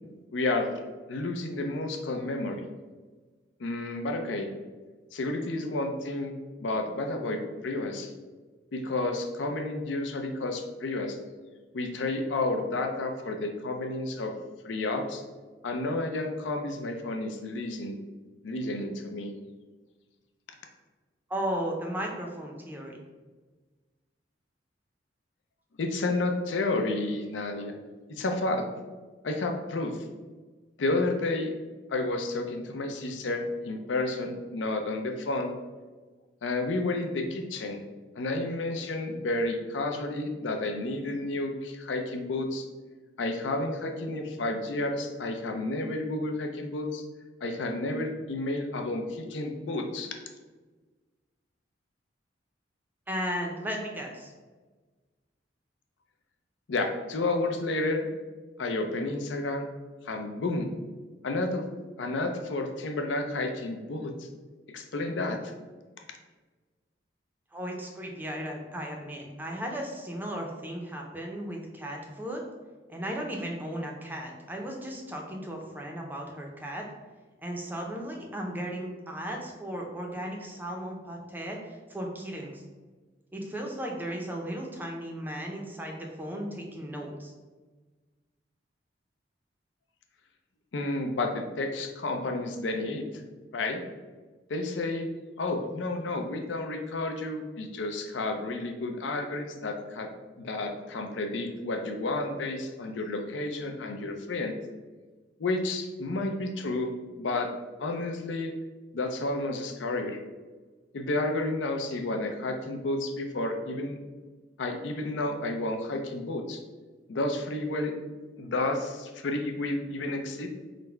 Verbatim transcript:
We are losing the muscle memory. Mm, but okay, security is one thing, but what about privacy? Because convenience usually costs privacy. We trade our data for the convenience of free apps, and no agent convinces my phone is listening, listening to me. Oh, the microphone theory. It's a not theory, Nadia. It's a fact. I have proof. The other day, I was talking to my sister in person, not on the phone, and we were in the kitchen. And I mentioned very casually that I needed new hiking boots. I haven't hiked in five years. I have never Googled hiking boots. I have never emailed about hiking boots. And let me guess. Yeah, two hours later, I open Instagram and boom, an ad, of, an ad for Timberland hiking boots. Explain that. Oh, it's creepy, I, ad- I admit. I had a similar thing happen with cat food, and I don't even own a cat. I was just talking to a friend about her cat, and suddenly I'm getting ads for organic salmon pate for kittens. It feels like there is a little tiny man inside the phone taking notes. Mm, but the tech companies deny it, right? They say, oh, no, no, we don't record you. We just have really good algorithms that can, that can predict what you want based on your location and your friends, which might be true, but honestly, that's almost scarier. If the algorithm knows I want hiking boots before even I even know I want hiking boots, does free will does free will even exist?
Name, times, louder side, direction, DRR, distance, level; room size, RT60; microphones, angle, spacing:
voice 1, 0.3-0.7 1.1-2.6 3.6-4.5 5.1-6.3 6.6-8.1 8.7-11.2 11.7-14.3 14.6-15.2 15.6-18.0 18.4-19.3 25.8-27.7 28.1-28.7 29.2-30.0 30.8-31.5 31.9-35.5 36.4-37.8 38.2-42.7 43.2-47.0 47.4-50.1 56.7-58.1 58.6-59.7 60.0-60.7 61.2-61.7 62.0-64.3 64.7-65.5 90.7-93.0 93.5-93.8 94.5-95.1 95.4-100.1 100.4-104.6 105.4-107.5 107.8-108.5 108.9-110.2 110.9-114.0 114.6-116.6 117.1-117.9 118.4-120.5, left 2 dB, 80° left, 4 dB, 0.5 m, -31 dB
voice 2, 21.3-23.0 53.1-54.3 67.5-72.4 72.9-76.9 77.4-82.6 83.3-87.3, equal, 10° right, 0 dB, 0.5 m, -35 dB
3.9 x 2.1 x 4.4 m, 1.3 s
head